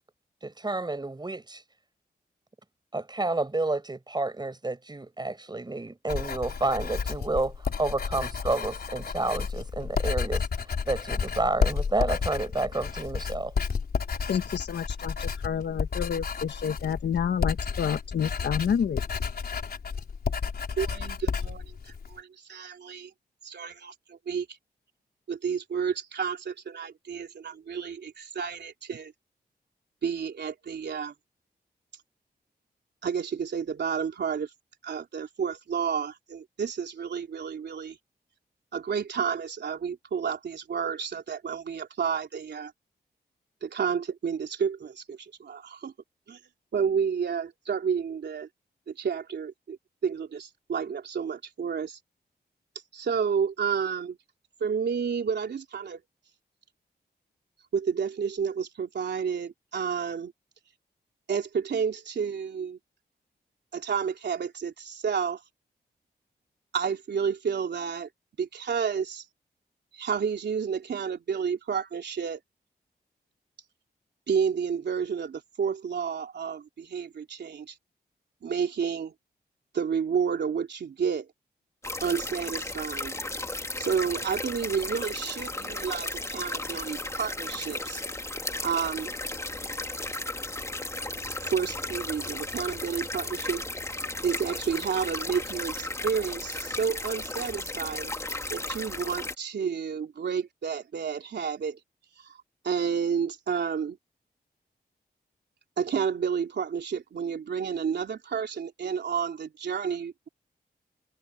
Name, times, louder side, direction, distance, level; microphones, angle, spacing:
voice 1, 0.4-1.6 2.9-10.4 10.8-13.5, right 2 dB, 25° right, 5.5 m, -30 dB
Writing, 6.1-22.2, left 5 dB, 65° left, 4.4 m, -31 dB
voice 2, 14.3-19.0, left 8 dB, 90° left, 1.5 m, -29 dB
voice 3, 20.8-21.8 22.1-23.1 23.4-24.5 25.3-29.1 30.0-31.1 33.0-34.5 34.8-38.0 38.7-42.7 43.6-45.9 46.3-46.4 46.7-48.5 48.9-49.8 50.0-52.0 52.9-54.2 54.6-56.0 57.7-60.3 61.3-62.8 63.7-65.4 66.7-68.1 68.4-69.2 69.9-72.4 74.3-77.8 78.4-79.1 79.7-81.3 82.0-83.2 83.8-88.0 88.6-89.1 91.4-93.6 94.2-98.1 98.5-101.8 102.2-102.3 102.6-104.0 105.8-110.3, right 6 dB, 80° right, 3.5 m, -30 dB
sound 1, 81.8-99.4, left 2 dB, 15° left, 1.8 m, -35 dB
cardioid pair, 80°, 17 cm